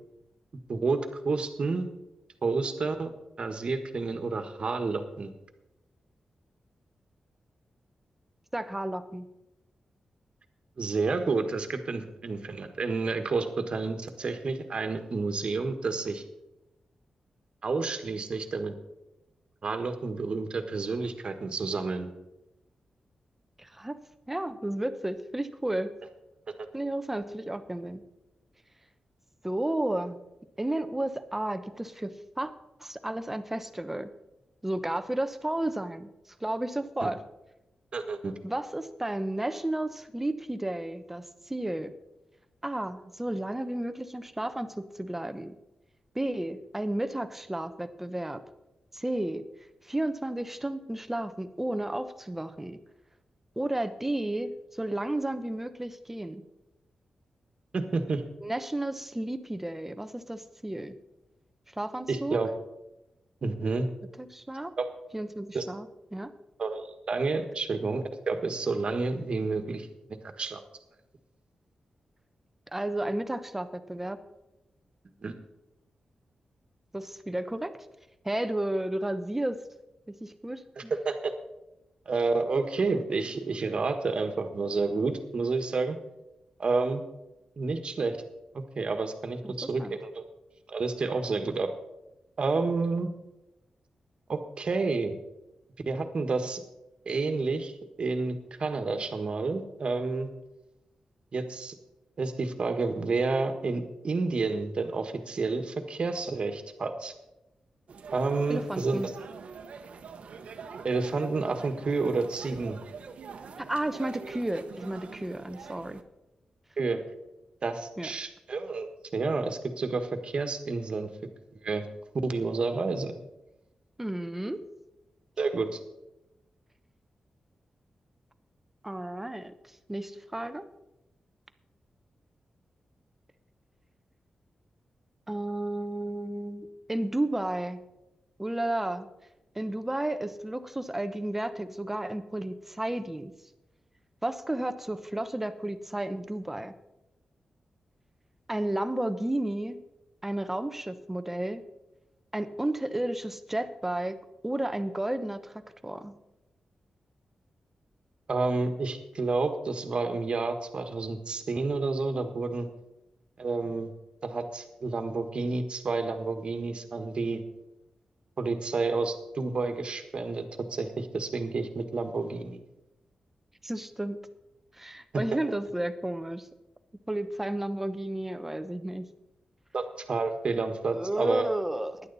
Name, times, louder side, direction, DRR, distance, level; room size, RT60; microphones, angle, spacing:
voice 1, 0.7-1.9 2.4-3.1 3.4-5.3 10.8-16.2 17.6-18.7 19.6-22.1 37.0-37.1 37.9-38.3 57.7-58.2 62.1-62.5 63.4-63.9 64.8-64.9 65.5-65.7 66.6-69.9 70.4-70.6 75.2-75.3 80.8-81.3 82.0-86.0 86.6-87.0 87.6-88.2 88.5-90.3 90.7-91.7 92.4-93.1 94.3-95.2 95.9-96.6 97.0-97.7 98.0-100.3 101.3-101.7 102.2-107.1 108.1-109.1 110.8-112.8 116.8-117.0 117.6-121.1 121.6-121.9 122.2-123.2 125.4-125.8 158.3-162.7 163.4-163.9 164.2-167.4 168.4-170.4 170.7-172.6 179.7-181.5, right 3 dB, 50° right, 7 dB, 1.5 m, -30 dB
voice 2, 8.5-9.3 23.6-24.0 24.3-25.9 26.7-28.0 29.4-30.2 30.6-32.5 32.8-34.1 34.6-36.1 36.4-37.2 38.4-41.9 42.6-45.5 46.1-48.4 48.9-49.4 49.8-52.8 53.6-56.4 58.4-61.0 61.7-62.4 64.2-64.7 65.1-66.3 72.7-74.2 76.9-77.7 78.2-79.6 80.1-80.9 89.4-89.5 89.8-90.0 108.5-109.1 113.6-116.0 118.0-118.1 124.0-124.6 128.8-129.5 129.9-130.7 135.3-137.8 138.4-139.1 139.5-143.3 144.2-146.7 148.5-149.8 150.2-151.6 152.3-154.2 154.4-156.1 173.6-174.2 174.8-176.5 177.1-179.0 180.9-182.0, right 1 dB, 10° right, 10 dB, 1.0 m, -32 dB
sound 1, 107.9-116.0, right 5 dB, 70° right, 1.0 m, -44 dB
16.0 x 11.0 x 4.1 m, 0.94 s
wide cardioid pair, 100°, 2 cm